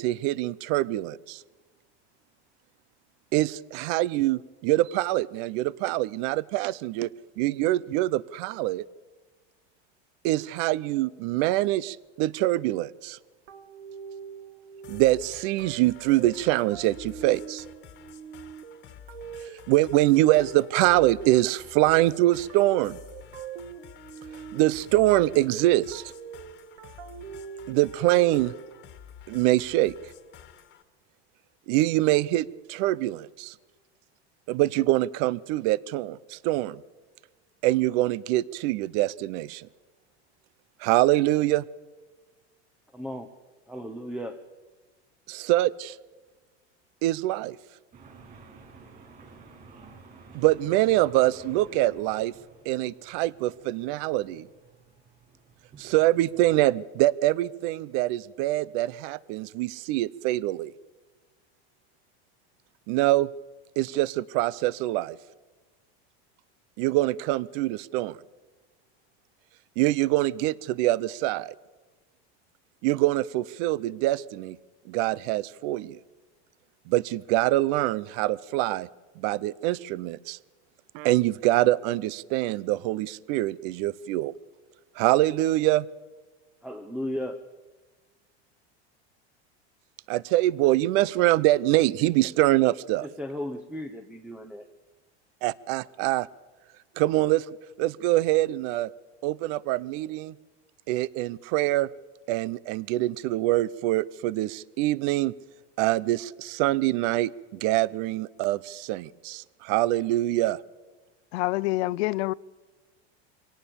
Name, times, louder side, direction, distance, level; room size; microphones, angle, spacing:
voice 1, 0.0-1.4 3.3-7.1 7.4-8.9 10.2-13.2 14.9-17.6 19.4-23.0 24.3-26.1 27.7-28.5 29.3-30.1 31.7-33.6 34.5-36.8 37.6-39.7 40.8-41.7 45.3-46.0 47.0-47.6 50.3-52.3 52.6-54.5 55.8-60.7 62.9-63.3 63.8-65.2 66.8-68.2 69.8-71.5 72.8-74.6 74.8-76.0 76.9-78.9 79.2-80.4 80.9-84.3 84.9-85.9 90.1-93.1 95.4-96.3 96.9-97.5 97.8-98.9 99.2-100.4 100.9-101.9 102.3-105.3 105.8-110.6, right 16 dB, 55° right, 0.7 m, -24 dB
sound 1, 13.5-28.8, right 7 dB, 70° right, 2.0 m, -43 dB
sound 2, 14.8-30.8, left 10 dB, 30° left, 1.7 m, -50 dB
voice 2, 42.9-43.3 43.7-44.4 86.6-87.4 93.0-94.7, left 1 dB, 5° right, 0.9 m, -35 dB
sound 3, 47.9-56.6, right 4 dB, 25° right, 6.9 m, -52 dB
voice 3, 111.3-112.3, left 19 dB, 70° left, 0.6 m, -26 dB
25.0 x 18.0 x 7.0 m
supercardioid pair, 150°, 33 cm